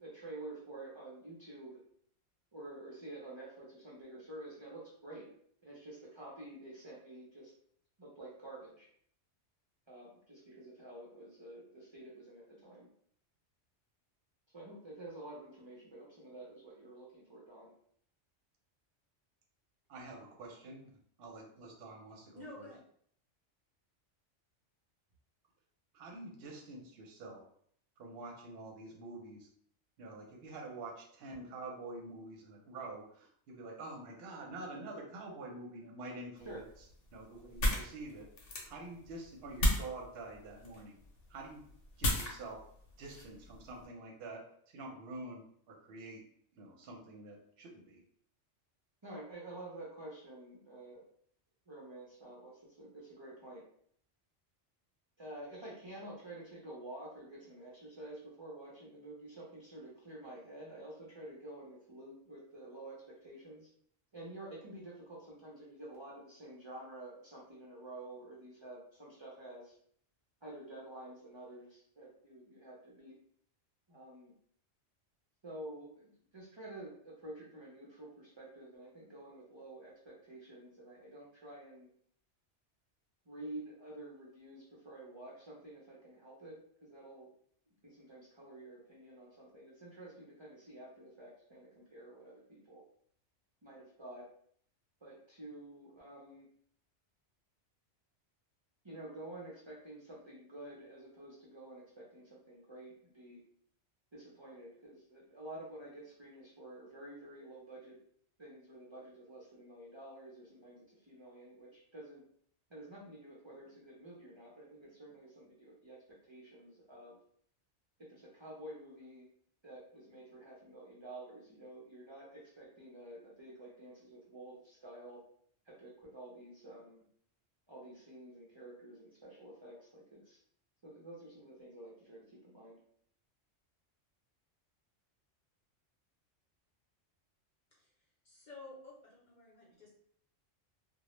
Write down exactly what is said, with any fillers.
a trailer for it on YouTube or, or seen it on Netflix or some bigger service, and it looks great. And it's just the copy they sent me just looked like garbage, um, just because of how it was, uh, the state it was in at the time. So I hope that has a lot of information, but I hope some of that is what you're looking for, Don. I have a question. I'll let unless Don wants to go no, first. Go ahead. How do you distance yourself from watching all these movies? You know, like if you had to watch ten cowboy movies in a row, you'd be like, oh my God, not another cowboy movie, and it might influence, sure. you know, the way you perceive it. How do you distance, or your dog died that morning, how do you give yourself distance from something like that so you don't ruin or create, you know, something that shouldn't be? No, I, I love that question, uh, romance novelist. It's a, it's a great point. Uh, if I can, I'll try to take a walk or get some exercise before watching the movie, something to sort of clear my head. I also try to go in with low, with uh, low expectations. And you're, it can be difficult sometimes if you get a lot of the same genre of something in a row, or these have some stuff has tighter deadlines than others that you you have to meet. Um, so just try to approach it from a neutral perspective, and I think go in with low expectations. And I, I don't try and read other reviews before I watch something if I can help it, because that'll can sometimes color your opinion on something. It's interesting to kind of see after the fact to kind of compare what other people might have thought, but to um, you know, go in expecting something good as opposed to go in expecting something great and be disappointed, because a lot of what I get screeners for are very, very low budget things where the budget is less than a million dollars, or sometimes it's a few million, which doesn't that has nothing to do with whether it's a good movie or not, but I think it certainly has something to do with the expectations of if it's a cowboy movie that was made for half a million dollars, you know, you're not expecting a, a big like Dances with Wolves style epic with all these um, all these scenes and characters and special effects like is. So th those are some of the things I like to try to keep in mind. So, oh, I don't know where he went. He just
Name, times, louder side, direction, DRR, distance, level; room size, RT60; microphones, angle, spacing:
voice 1, 0.0-1.8 2.5-5.3 5.6-7.5 8.0-8.9 9.9-12.9 14.5-17.7 36.4-36.6 49.0-51.0 51.7-53.6 55.2-63.7 64.1-69.7 70.4-73.1 73.9-74.3 75.4-81.9 83.3-86.6 86.8-87.3 87.8-92.8 93.6-94.3 95.0-96.5 98.8-103.4 104.1-108.0 108.4-112.2 112.7-116.0 116.3-117.2 118.0-119.3 119.6-125.2 125.7-127.0 127.7-130.4 130.8-132.8, right 1 dB, 45° right, -6 dB, 0.4 m, -50 dB
voice 2, 19.9-22.7 25.9-27.4 28.0-29.5 30.0-36.6 37.1-38.3 38.6-41.0 41.3-41.6 42.0-42.6 43.0-44.5 44.7-46.2 46.5-48.0, right 2 dB, 65° right, 0 dB, 0.7 m, -47 dB
voice 3, 22.3-22.8 137.8-137.9 138.2-139.9, left 2 dB, 50° left, -5 dB, 0.7 m, -51 dB
sound 1, 36.4-43.9, left 1 dB, 80° left, 1.0 m, -36 dB
2.2 x 2.0 x 2.9 m, 0.62 s
omnidirectional pair, 1.2 m